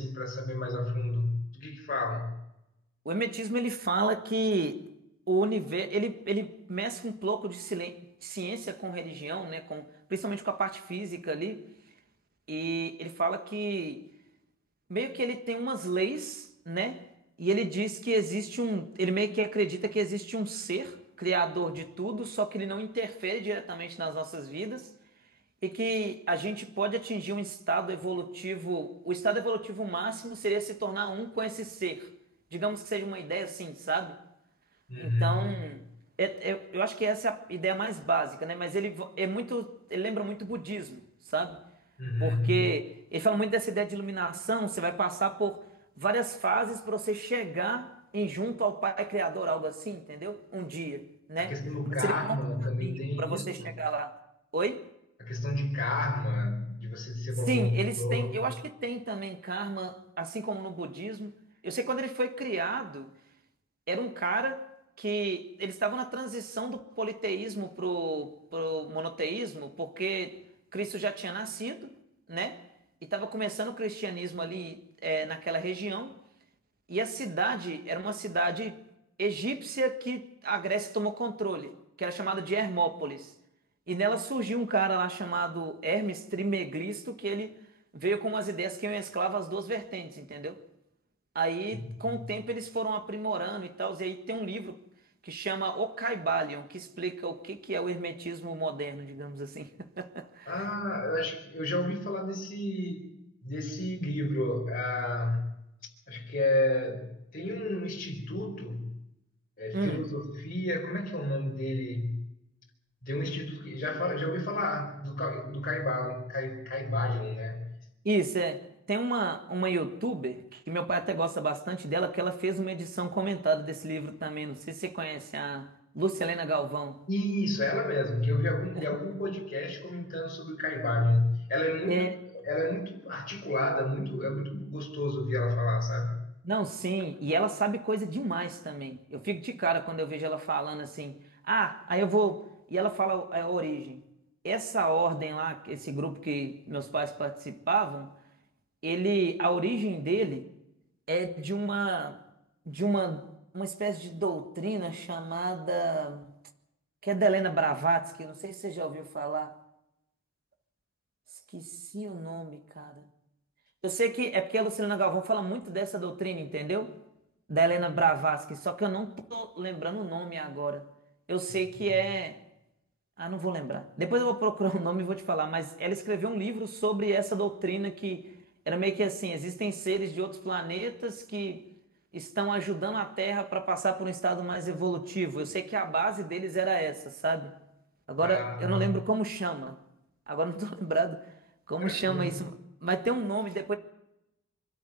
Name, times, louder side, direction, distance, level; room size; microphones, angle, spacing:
voice 1, 0.0-2.3 34.9-35.5 42.0-42.6 51.4-53.7 55.2-58.4 92.0-92.1 100.5-103.1 103.4-105.5 106.1-108.9 109.6-112.2 113.0-117.7 127.1-132.0 132.3-136.2 188.2-188.8 191.8-192.3, left 1 dB, 45° left, 4.9 m, -31 dB
voice 2, 3.0-4.8 5.3-7.9 8.2-9.8 10.1-11.6 12.5-14.0 14.9-17.0 17.4-24.9 25.6-32.1 32.5-34.2 35.0-35.8 36.2-41.0 41.3-41.6 42.2-42.8 43.1-45.6 46.0-47.9 48.1-51.5 52.0-52.4 52.8-54.1 54.5-54.8 57.5-61.3 61.6-63.1 63.9-64.6 65.0-70.3 70.7-71.8 72.3-72.6 73.0-76.1 76.9-78.8 79.2-81.7 82.0-83.3 83.9-87.5 87.9-90.6 91.3-94.8 95.2-99.7 100.0-100.5 109.7-110.0 118.0-118.6 118.9-125.7 125.9-127.0 128.8-128.9 131.9-132.1 136.4-141.1 141.5-142.4 142.7-144.0 144.4-148.1 148.8-150.4 151.1-152.2 152.7-153.2 153.5-156.2 157.0-159.5 161.5-161.6 161.9-163.0 163.8-166.9 167.5-170.8 171.3-172.4 173.2-178.2 178.7-181.6 182.1-187.5 188.1-189.7 190.3-191.2 191.7-192.5 192.8-193.8, right 3 dB, 50° right, 1.6 m, -31 dB
25.5 x 13.5 x 9.4 m
head